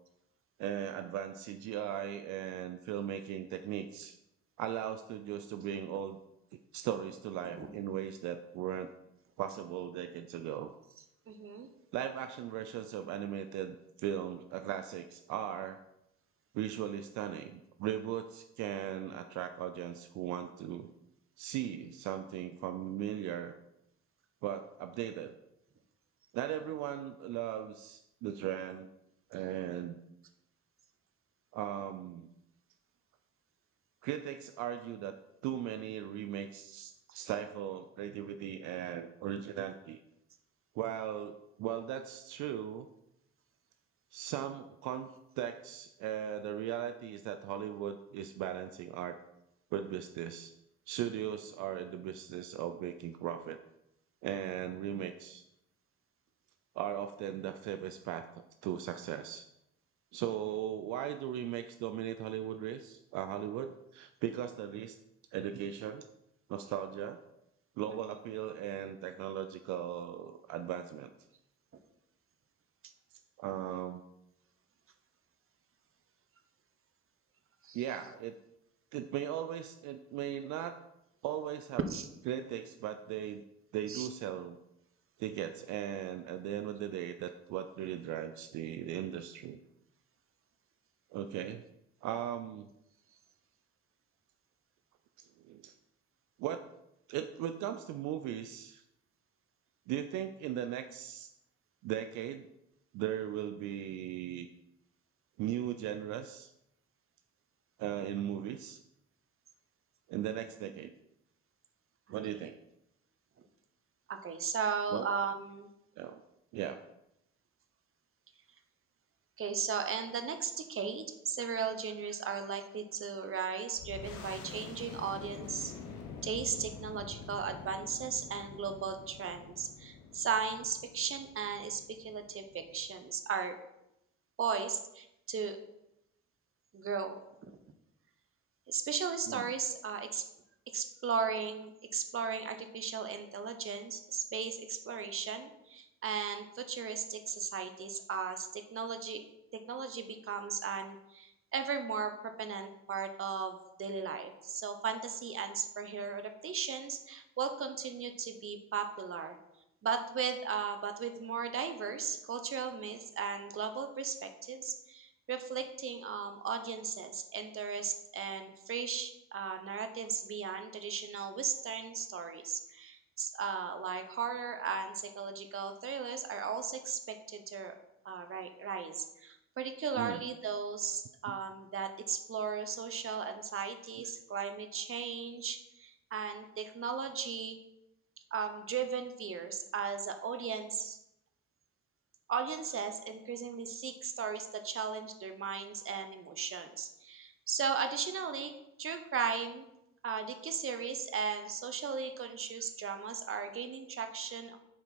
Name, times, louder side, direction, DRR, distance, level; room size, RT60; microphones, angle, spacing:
voice 1, 0.6-4.2 4.6-6.2 6.7-8.9 9.4-10.7 11.9-15.8 16.5-20.9 21.4-23.5 24.4-25.3 26.3-28.9 29.3-30.0 31.5-32.3 34.0-35.2 35.4-40.0 40.8-42.9 44.1-45.1 45.4-49.2 49.7-50.5 50.9-53.6 54.2-55.4 56.8-58.3 58.6-59.4 60.1-65.0 65.3-66.1 66.5-67.2 67.8-71.1 73.4-74.0 77.7-78.4 78.9-80.8 81.2-81.8 82.3-83.4 83.7-84.6 85.2-89.6 91.1-91.6 92.0-92.7 95.5-95.7 96.4-96.6 97.1-98.8 99.9-101.3 101.8-102.5 102.9-104.5 105.4-106.5 107.8-108.8 110.1-110.9 112.1-112.6 114.9-115.1 116.0-116.2 116.5-116.8 139.3-139.5 179.9-180.2 181.3-181.4, right 11 dB, 85° right, 9 dB, 0.4 m, -38 dB
voice 2, 11.3-11.7 67.9-68.1 77.6-77.8 81.8-82.1 83.9-84.1 114.1-115.7 119.4-125.7 126.2-133.6 134.4-135.6 136.7-137.5 138.7-140.3 140.7-149.2 149.5-159.4 159.8-177.7 178.0-187.6 188.3-191.0 192.3-198.5 198.8-199.7 200.0-204.6, right 6 dB, 50° right, 9 dB, 0.9 m, -36 dB
sound 1, 123.8-133.0, left 5 dB, 80° left, 1.0 m, -48 dB
7.2 x 4.5 x 4.1 m, 0.83 s
supercardioid pair, 60°, 29 cm